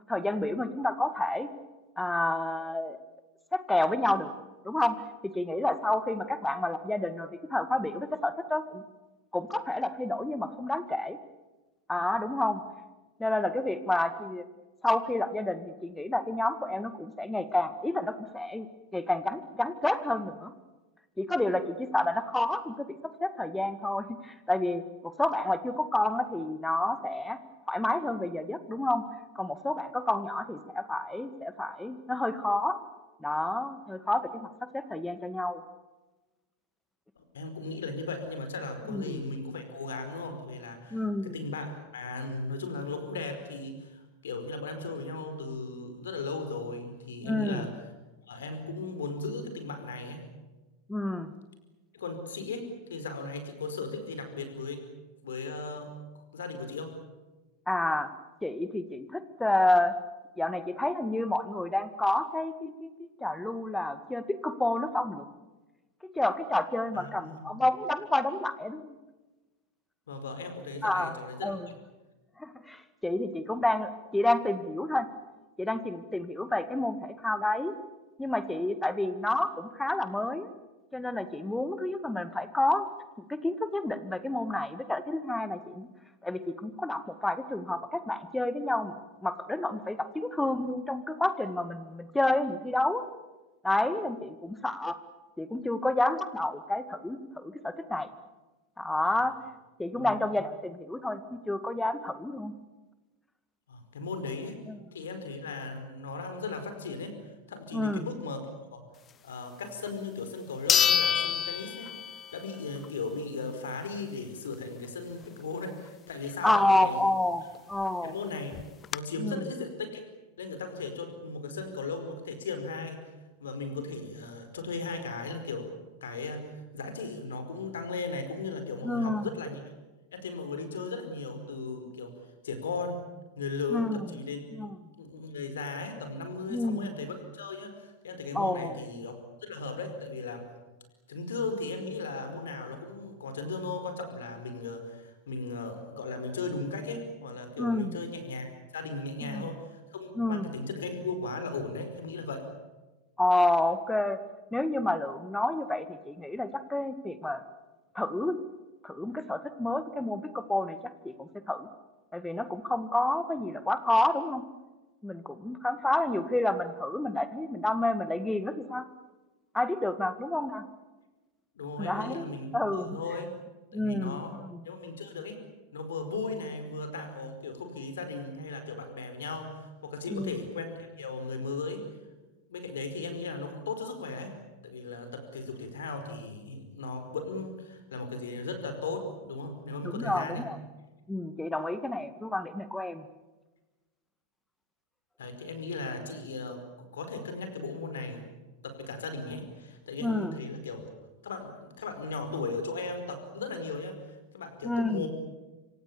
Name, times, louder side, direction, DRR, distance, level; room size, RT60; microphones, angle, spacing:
voice 1, 0.1-1.5 2.0-3.0 3.5-4.3 4.6-5.0 5.2-8.8 9.3-11.2 11.9-12.6 13.2-14.4 14.8-18.7 18.9-20.5 21.2-22.9 23.2-27.4 27.7-29.0 29.4-32.8 33.2-34.4 34.7-35.6 38.9-39.2 40.9-41.4 47.2-47.7 50.9-51.3 57.7-58.1 58.4-59.9 60.4-65.3 66.0-69.0 70.8-71.2 71.4-71.7 72.4-75.1 75.6-77.8 78.2-80.5 80.9-82.9 83.3-85.9 86.2-88.9 89.2-93.1 93.6-95.0 95.4-98.1 98.8-99.4 99.8-102.5 104.7-104.8 107.7-108.0 116.4-118.1 119.2-119.5 128.8-129.3 133.7-134.0 134.5-134.8 136.5-136.9 138.3-138.8 147.6-148.0 149.2-149.4 150.2-150.5 153.2-154.2 154.5-157.4 158.0-158.4 158.8-160.8 161.0-161.7 162.1-164.4 165.0-168.9 169.5-170.6 171.8-173.0 173.7-174.6 180.1-180.4 189.8-190.6 191.1-193.0 200.0-200.4 204.6-205.1, left 2 dB, 5° left, 12 dB, 2.0 m, -29 dB
voice 2, 37.2-47.7 48.3-50.2 51.9-54.8 55.2-56.9 66.9-67.6 70.1-71.7 100.0-100.2 103.7-104.6 104.9-107.2 107.5-108.8 109.2-111.9 112.3-117.1 118.0-120.0 120.4-123.0 123.4-125.7 126.0-126.5 126.7-129.6 130.1-132.1 132.4-133.0 133.4-134.4 135.0-140.4 141.1-152.5 171.5-173.3 173.7-174.4 174.6-175.4 175.7-181.9 182.5-184.3 184.6-190.4 195.2-196.6 196.9-198.3 198.6-200.9 201.2-205.1, left 3 dB, 65° left, 9 dB, 4.9 m, -37 dB
sound 1, 109.9-110.0 110.7-112.4 112.8-112.9 117.5-117.6 117.9-118.0 118.5-119.0, left 9 dB, 25° left, 0.8 m, -26 dB
26.5 x 26.0 x 7.0 m, 1.1 s
figure-of-eight pair, 90°, 0 cm